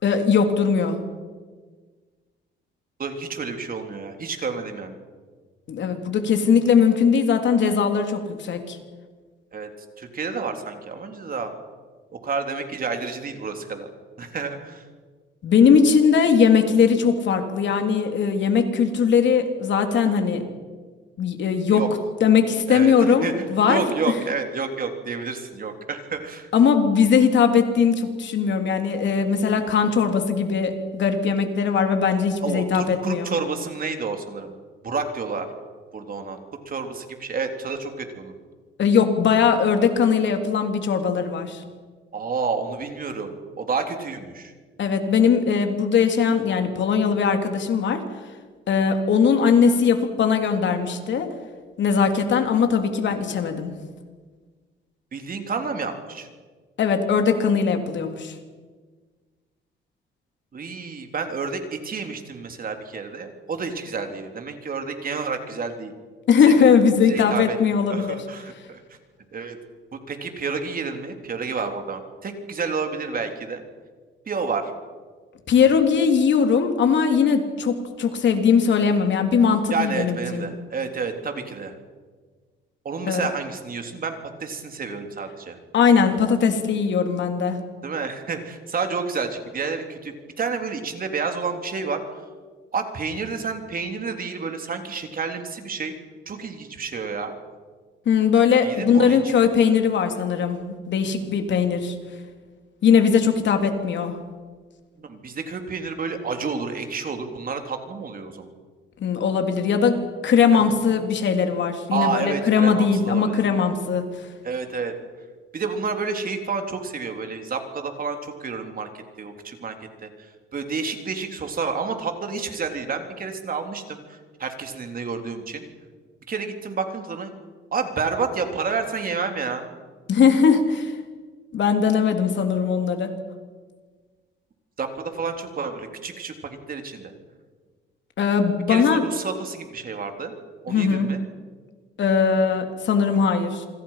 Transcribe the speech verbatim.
Ee, yok, durmuyor. Burada hiç öyle bir şey olmuyor ya. Hiç görmedim yani. Evet, burada kesinlikle mümkün değil. Zaten cezaları çok yüksek. Evet. Türkiye'de de var sanki ama ceza. O kadar demek ki caydırıcı değil burası kadar. Benim için de yemekleri çok farklı. Yani e, yemek kültürleri zaten hani e, yok Yok. demek Evet. istemiyorum. Var. Yok yok. Evet yok yok diyebilirsin yok. Ama bize hitap ettiğini çok düşünmüyorum. Yani e, mesela kan çorbası gibi garip yemekleri var ve bence hiç bize O hitap Türk kurt etmiyor. çorbası mı neydi o sanırım? Burak diyorlar burada ona. Kurt çorbası gibi bir şey. Evet tadı çok kötü onun. E, yok, bayağı ördek kanıyla yapılan bir çorbaları var. Aa onu bilmiyorum. O daha kötüymüş. Evet, benim e, burada yaşayan yani Polonyalı bir arkadaşım var. E, onun annesi yapıp bana göndermişti nezaketen, ama tabii ki ben içemedim. Bildiğin kanla mı yapmış? Evet, ördek kanıyla yapılıyormuş. Iy, ben ördek eti yemiştim mesela bir kere de. O da hiç güzel değil. Demek ki ördek genel olarak güzel değil. Bize Bize hitap hitap etmiyor etmiyor. olabilir. Evet. Bu, peki pierogi yedin mi? Pierogi var burada. Tek güzel olabilir belki de. Bir o var. Pierogi'yi yiyorum ama yine çok çok sevdiğimi söyleyemem. Yani bir mantı değil Yani evet benim benim de. için. Evet evet tabii ki de. Onun mesela Evet. hangisini yiyorsun? Ben patatesini seviyorum sadece. Aynen, patatesli yiyorum ben de. Değil mi? Sadece o güzel çıktı. Diğerleri kötü. Bir tane böyle içinde beyaz olan bir şey var. Abi peynir desen peynir de değil böyle sanki şekerlimsi bir şey. Çok ilginç bir şey o ya. Hmm, böyle Yedin mi onu bunların hiç? köy peyniri var sanırım. Değişik bir peynir. Yine bize çok hitap etmiyor. Bilmiyorum, bizde köy peyniri böyle acı olur, ekşi olur. Bunlara tatlı mı oluyor o zaman? Hmm, olabilir. Ya da kremamsı bir şeyleri var. Yine Aa böyle evet krema kremamsı da değil ama olabilir. kremamsı. Evet evet. Bir de bunlar böyle şeyi falan çok seviyor. Böyle Zapkada falan çok görüyorum markette, o küçük markette. Böyle değişik değişik soslar var ama tatları hiç güzel değil. Ben bir keresinde almıştım. Herkesin elinde gördüğüm için. Bir kere gittim baktım tadına. Abi berbat ya para versen yemem ya. Ben denemedim sanırım onları. Zapkada falan çok var böyle küçük küçük paketler içinde. Ee, Bir keresinde Rus bana salatası gibi bir şey vardı. Hı Onu yedin hı. mi? Ee, sanırım hayır.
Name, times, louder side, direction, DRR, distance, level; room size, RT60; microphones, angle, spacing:
voice 1, 0.0-1.0 5.7-8.8 15.4-20.4 21.2-21.9 22.2-23.8 26.5-33.3 38.8-41.6 44.8-48.0 48.7-51.3 51.8-53.7 56.8-58.3 66.3-68.2 75.5-80.4 83.0-83.2 85.7-87.6 98.0-101.9 102.8-104.1 109.0-110.0 110.2-114.1 130.1-130.9 131.5-133.1 138.2-139.0 140.7-141.1 142.0-143.7, left 6 dB, 65° left, 6 dB, 3.4 m, -20 dB
voice 2, 3.0-5.0 9.5-9.7 10.0-11.5 12.2-13.9 14.2-14.8 21.7-21.9 22.7-22.9 23.2-26.5 32.4-34.5 34.8-35.5 35.9-36.4 36.7-38.3 42.1-44.5 55.1-56.3 60.5-65.9 66.4-66.8 67.1-68.8 69.3-69.6 70.1-73.6 74.3-74.7 79.7-81.7 82.9-85.6 87.8-92.0 92.7-95.9 96.3-97.3 98.6-99.2 105.0-108.5 110.5-110.7 111.9-113.4 114.4-114.9 115.5-118.9 119.2-119.8 120.0-125.6 126.3-127.3 127.7-129.7 134.8-137.1 138.7-140.3 140.6-141.2, right 5 dB, 45° right, 5 dB, 3.6 m, -30 dB
27.0 x 24.5 x 5.9 m, 1.5 s
cardioid pair, 90°, 20 cm